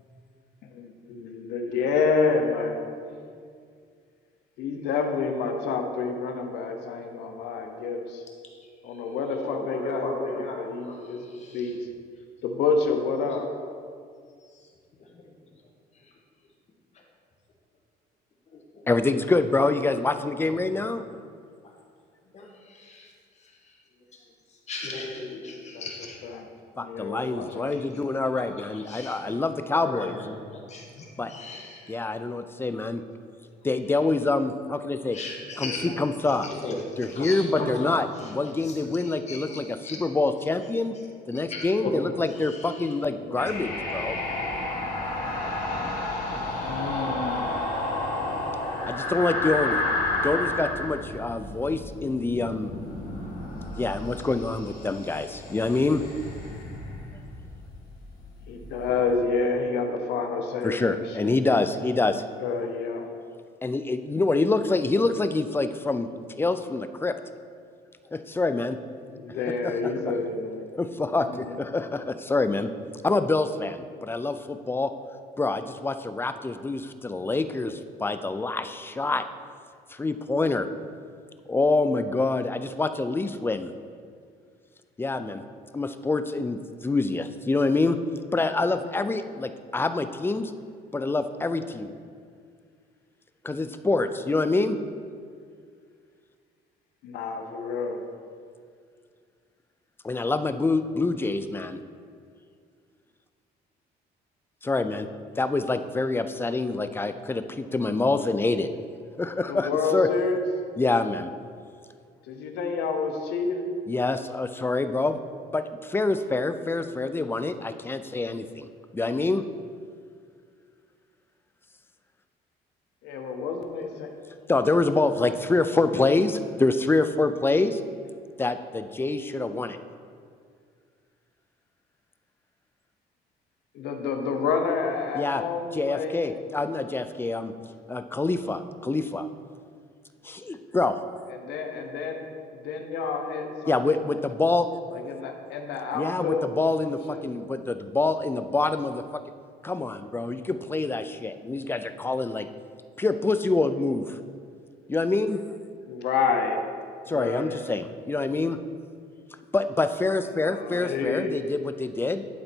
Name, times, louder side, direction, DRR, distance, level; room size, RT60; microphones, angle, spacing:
voice 1, 0.7-2.9 4.6-8.2 8.8-11.9 12.4-13.5 25.7-25.9 26.2-26.4 26.8-27.7 43.1-43.8 46.6-47.6 58.5-61.4 62.4-63.1 69.1-70.7 71.2-71.6 97.0-98.0 109.5-110.4 112.3-113.6 123.0-124.1 125.7-126.0 133.7-136.2 141.3-144.0 144.9-147.3 155.9-156.6 157.1-157.6 160.4-161.3, left 4 dB, 80° left, 5 dB, 0.8 m, -29 dB
voice 2, 9.4-11.8 14.4-14.6 15.1-15.2 20.9-21.2 22.3-23.5 24.7-26.2 27.0-27.1 27.7-27.8 28.4-29.4 29.7-31.9 35.1-36.0 36.3-40.0 40.4-40.5 41.3-43.0 43.4-43.5 44.0-44.1 45.7-45.9, left 2 dB, 40° left, 0 dB, 1.5 m, -37 dB
voice 3, 18.9-21.0 26.8-30.1 31.2-31.3 31.9-33.0 33.6-35.2 35.6-36.5 37.0-41.0 41.3-44.2 48.9-49.8 50.2-52.7 53.8-56.0 60.6-62.2 63.6-66.1 66.4-67.1 68.1-68.8 69.6-70.1 70.7-72.7 73.0-74.9 75.4-79.2 79.9-80.7 81.5-83.7 85.0-85.4 85.7-88.0 88.3-90.5 90.9-91.9 93.4-94.8 100.0-101.8 104.6-105.1 105.4-108.7 109.1-110.1 110.8-111.3 113.9-115.2 115.5-118.7 118.9-119.4 124.5-127.8 128.4-129.8 135.1-135.4 135.7-137.5 137.9-139.3 140.2-141.0 143.7-144.7 145.9-149.0 149.6-152.5 153.0-154.2 154.9-155.4 157.1-158.6 159.5-162.2, left 3 dB, 15° left, 10 dB, 0.3 m, -26 dB
sound 1, 43.4-59.1, left 2 dB, 60° left, 1.9 m, -31 dB
11.5 x 4.0 x 4.4 m, 2.1 s
cardioid pair, 110°, 17 cm